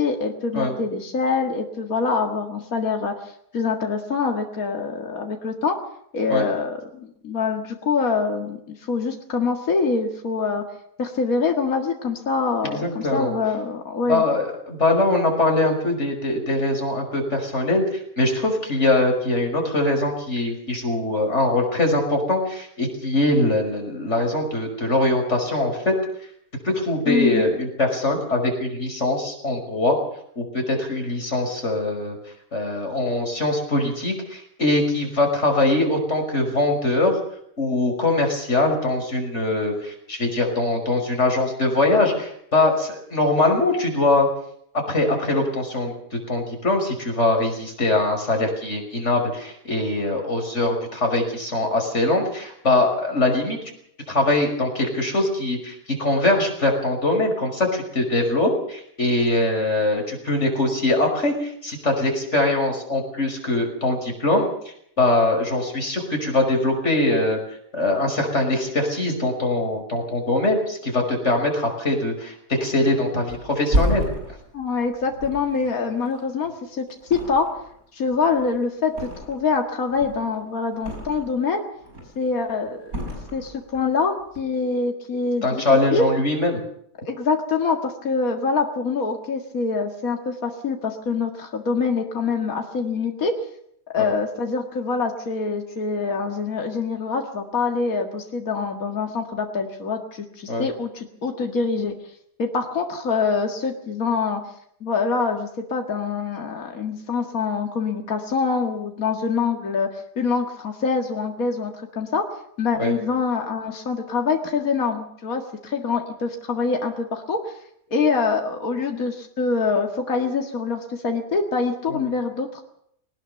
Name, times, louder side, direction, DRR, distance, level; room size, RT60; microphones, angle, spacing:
voice 1, 0.0-5.8 6.1-10.6 11.0-14.2 27.1-27.4 74.5-77.5 77.9-81.6 82.2-82.9 83.3-85.6 85.9-86.1 87.0-93.3 93.9-102.0 102.4-104.4 104.8-112.2 112.6-117.5 117.9-122.6, left 4 dB, 80° left, 3 dB, 2.4 m, -25 dB
voice 2, 12.7-13.3 14.1-26.0 26.6-30.0 30.4-32.2 32.5-37.2 37.6-44.3 44.9-53.6 54.1-64.5 65.0-67.4 67.7-74.1 85.4-86.6 94.0-94.1 100.5-100.7 112.8-113.0 121.9-122.0, left 2 dB, 55° left, 2 dB, 6.1 m, -22 dB
Thump thud, 73.3-76.6 77.0-77.8 78.1-79.6 79.9-81.4 81.8-82.3 82.9-83.9 84.2-84.4, equal, 85° right, 6.7 m, -29 dB
22.0 x 19.0 x 6.9 m, 0.69 s
omnidirectional pair, 1.5 m